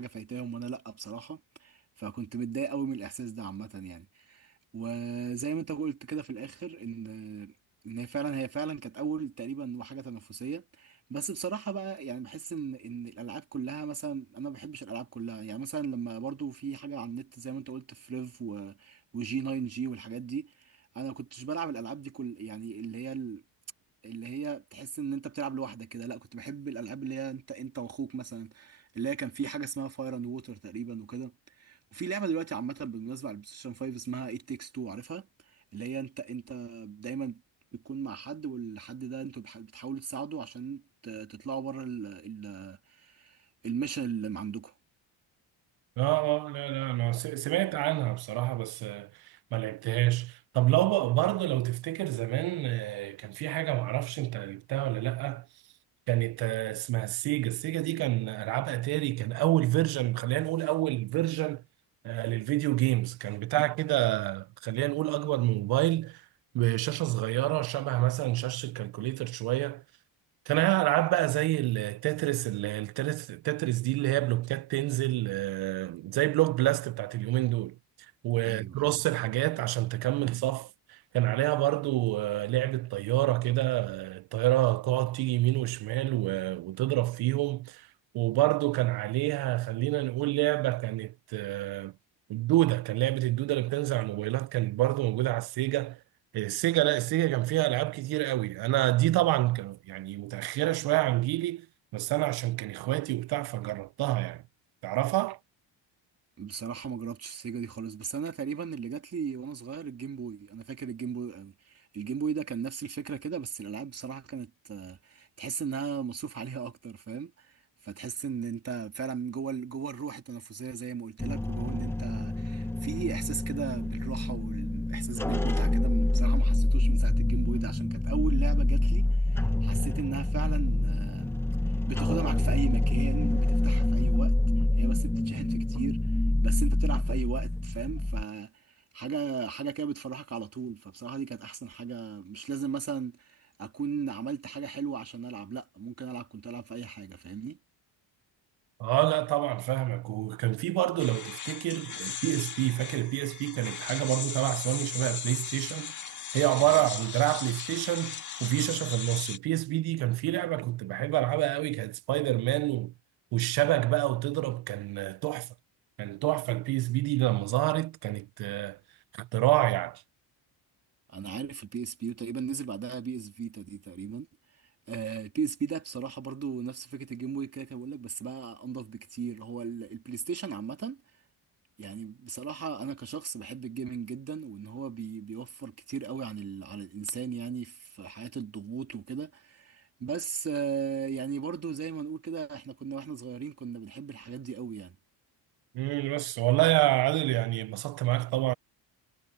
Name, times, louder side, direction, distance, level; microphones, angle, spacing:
voice 1, 0.0-7.5 7.8-23.4 24.0-35.3 35.7-37.4 37.7-44.7 78.4-78.9 106.4-131.4 131.9-138.5 138.9-147.6 156.6-156.8 171.1-174.3 174.9-181.0 181.8-195.0, right 7 dB, 30° right, 2.2 m, -36 dB
voice 2, 46.0-55.5 56.1-61.6 62.0-66.2 66.5-69.8 70.5-77.8 78.2-87.9 88.1-91.9 92.3-96.0 96.3-101.7 101.9-104.4 104.8-105.4 148.8-162.9 163.3-165.5 166.0-168.8 169.2-170.0 195.7-198.5, right 17 dB, 55° right, 0.5 m, -28 dB
sound 1, 121.2-138.2, left 1 dB, 5° left, 0.8 m, -26 dB
sound 2, 151.0-159.4, left 8 dB, 40° left, 2.0 m, -38 dB
cardioid pair, 150°, 46 cm